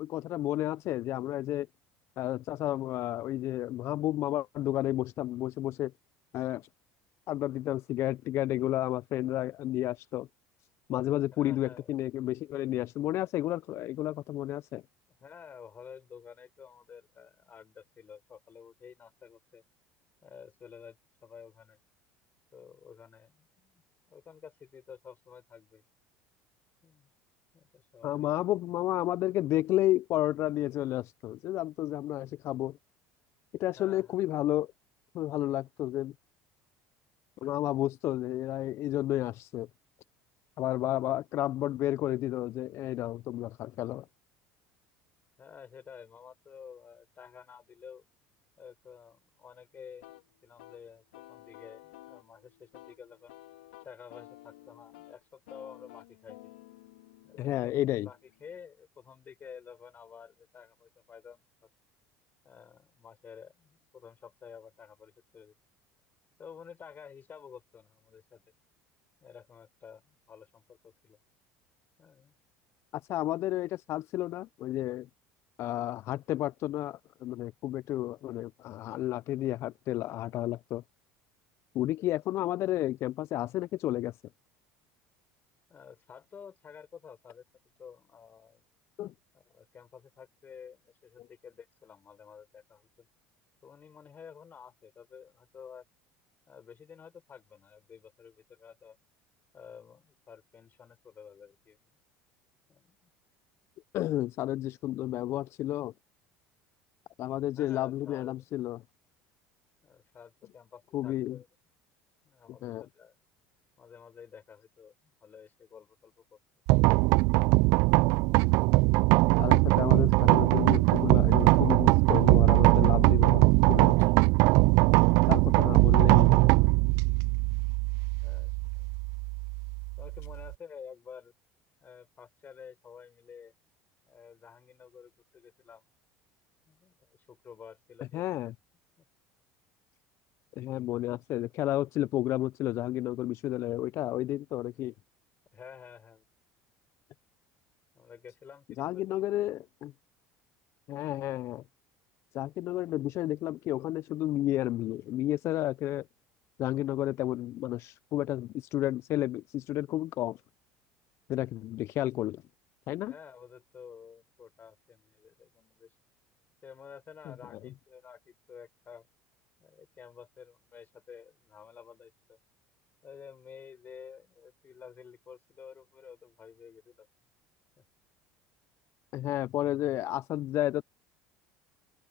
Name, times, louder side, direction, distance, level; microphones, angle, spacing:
voice 1, 0.0-1.7 2.2-5.9 6.3-6.7 7.3-10.3 10.9-14.8 28.0-32.8 33.6-34.7 35.1-36.1 37.4-39.7 40.6-44.1 57.3-58.1 72.9-75.1 75.6-80.8 81.7-84.2 89.0-89.1 91.2-91.3 103.9-105.9 107.2-108.8 110.9-111.4 112.6-112.9 119.4-124.1 125.2-126.5 138.1-138.5 140.6-144.9 148.8-149.9 150.9-151.6 152.3-156.1 156.6-160.4 161.3-162.4 162.9-163.1 167.3-167.4 179.1-180.8, left 14 dB, 55° left, 0.5 m, -31 dB
voice 2, 11.3-11.9 15.2-19.6 20.2-21.8 22.5-23.8 24.1-25.8 26.8-27.1 27.5-28.3 33.8-34.2 45.4-48.0 48.6-50.1 50.4-51.0 51.3-53.4 53.8-56.4 57.2-61.7 62.4-65.5 66.4-68.4 69.2-71.2 72.0-72.3 85.7-87.4 87.8-88.6 89.3-93.1 93.6-95.8 96.5-99.0 99.5-101.8 102.7-103.1 107.6-108.4 109.8-111.5 112.2-113.2 113.8-116.4 125.5-125.6 128.2-128.9 130.0-131.3 131.8-133.5 134.1-135.8 136.7-138.4 145.5-146.3 147.9-149.4 156.9-157.0 163.1-165.9 166.6-169.1 169.6-172.4 173.0-177.1 177.8-177.9, left 7 dB, 35° left, 7.1 m, -51 dB
sound 1, 50.0-58.6, left 18 dB, 85° left, 2.7 m, -53 dB
sound 2, 116.7-130.5, right 26 dB, 70° right, 0.4 m, -22 dB
supercardioid pair, 90°, 5 cm